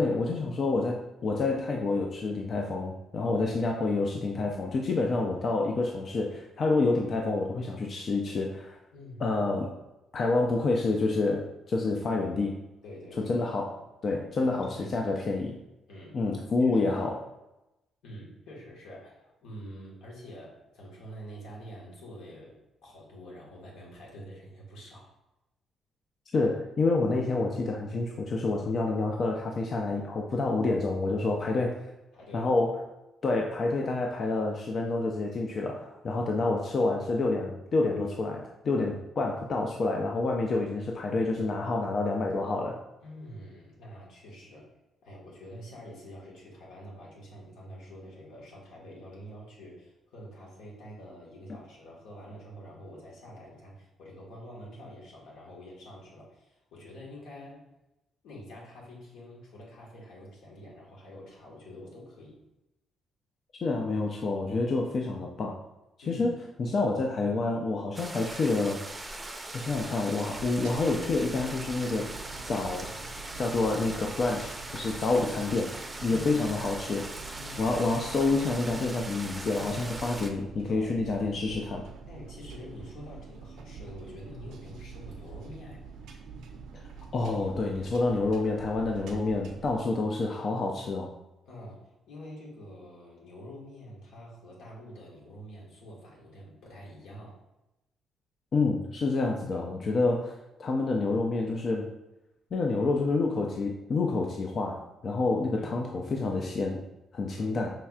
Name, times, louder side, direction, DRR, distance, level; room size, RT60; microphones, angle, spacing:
voice 1, 0.0-8.8 9.2-9.7 10.1-12.6 13.2-13.8 14.0-15.6 16.1-17.2 26.3-31.9 32.3-32.8 33.2-42.8 63.5-65.6 66.1-68.8 69.5-72.1 72.4-72.9 73.3-75.7 76.0-77.3 77.6-81.8 87.1-91.1 98.5-100.3 100.6-101.9 102.5-106.8 107.1-107.7, left 3 dB, 50° left, 1 dB, 0.5 m, -28 dB
voice 2, 8.9-9.2 12.8-13.3 13.6-13.8 14.5-15.0 15.9-16.2 16.6-16.8 18.0-25.1 32.1-32.5 36.1-36.2 43.0-44.7 45.0-57.6 58.2-62.4 66.0-66.3 76.0-76.3 77.4-77.7 79.5-79.9 80.7-81.6 82.1-86.0 91.4-97.4 99.5-99.6 105.6-106.4 107.4-107.6, equal, 85° left, -3 dB, 1.5 m, -46 dB
sound 1, 67.9-80.3, right 2 dB, 15° right, 0.6 m, -40 dB
sound 2, 70.3-89.8, right 5 dB, 85° right, 0.6 m, -45 dB
5.7 x 3.2 x 2.4 m, 0.94 s
cardioid pair, 90°, 0 cm